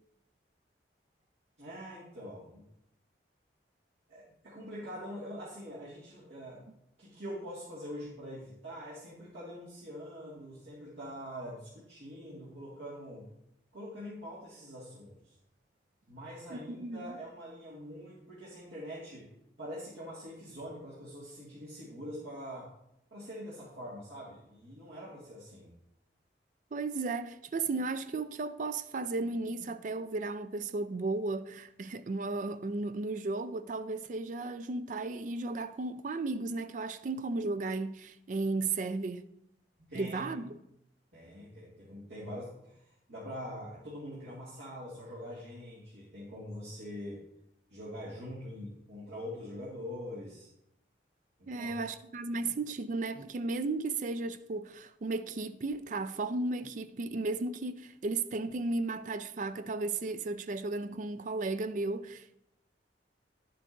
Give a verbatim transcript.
É, então. É complicado, eu, assim, a gente, é, o que, que eu posso fazer hoje para evitar é sempre estar denunciando, sempre estar discutindo, colocando, colocando em pauta esses assuntos. Mas ainda é uma linha muito. Porque essa internet parece que é uma safe zone para as pessoas se sentirem seguras para para serem dessa forma, sabe? E não era para ser assim. Pois é, tipo assim, eu acho que o que eu posso fazer no início até eu virar uma pessoa boa uma- no, no jogo, talvez seja juntar e, e jogar com, com amigos, né? Que eu acho que tem como jogar em, em server privado. Tem, tem, tem, tem, tem várias. Dá pra todo mundo criar uma sala, só jogar gente, tem como você jogar junto em- contra outros jogadores. É, eu Então, acho que faz mais sentido, né? Porque mesmo que seja, tipo, uma equipe, tá, forma uma equipe, e mesmo que eles tentem me matar de faca, talvez se, se eu estiver jogando com um colega meu,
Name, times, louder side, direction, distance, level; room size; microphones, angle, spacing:
voice 1, 1.6-2.6 4.1-6.6 7.0-13.3 13.7-15.3 16.1-19.3 19.6-22.7 23.1-25.7 39.8-40.2 41.1-47.2 47.7-50.5 51.4-51.8, equal, 85° right, 1.9 m, -44 dB
voice 2, 16.5-17.2 26.7-39.2 39.9-40.5 51.5-62.4, right 3 dB, 45° right, 0.4 m, -34 dB
10.0 x 7.6 x 2.6 m
head